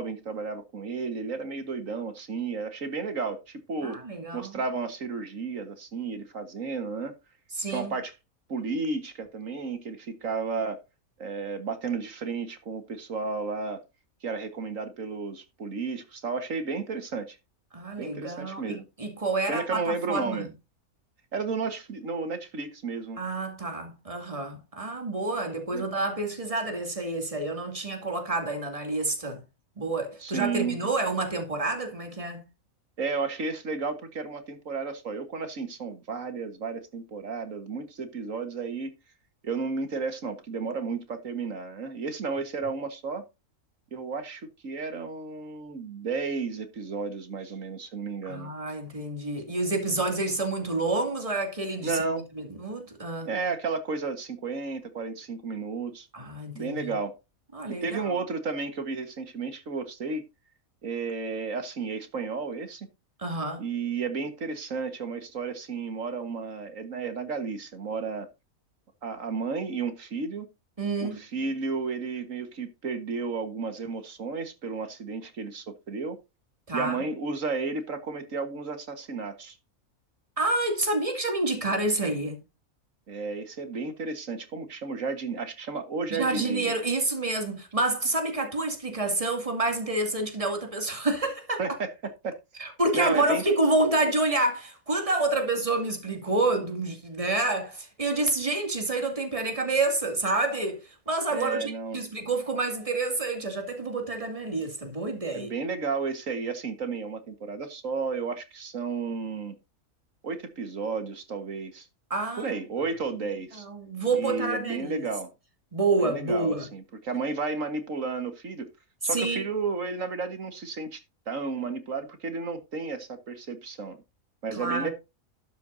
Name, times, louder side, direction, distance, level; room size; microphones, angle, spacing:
voice 1, 0.0-4.0 4.3-7.1 7.7-8.1 8.5-10.8 11.2-13.8 14.2-17.4 18.0-18.8 19.5-20.5 21.3-23.2 25.7-25.8 30.2-30.8 33.0-38.9 39.4-43.2 43.9-48.5 51.8-52.3 53.3-56.1 56.5-57.1 57.8-60.2 60.8-62.9 63.6-68.3 69.0-70.5 71.0-76.2 76.7-79.6 83.1-86.7 91.6-91.9 92.2-92.4 92.9-93.4 101.3-102.0 105.3-109.6 110.2-111.9 112.4-113.7 114.1-115.3 116.0-118.7 119.0-121.0 121.3-124.0 124.4-124.9, right 4 dB, 65° right, 1.9 m, -32 dB
voice 2, 3.8-4.6 7.5-8.0 17.7-20.5 23.2-29.4 29.8-32.4 48.2-52.0 52.4-53.3 56.1-56.9 57.5-58.2 63.2-63.7 70.8-71.2 76.7-77.0 80.4-82.4 86.1-91.6 92.6-105.5 112.1-112.6 113.5-115.0 115.7-116.7 119.1-119.5 124.5-124.9, right 2 dB, 25° right, 2.6 m, -28 dB
12.5 x 9.0 x 2.7 m
omnidirectional pair, 1.5 m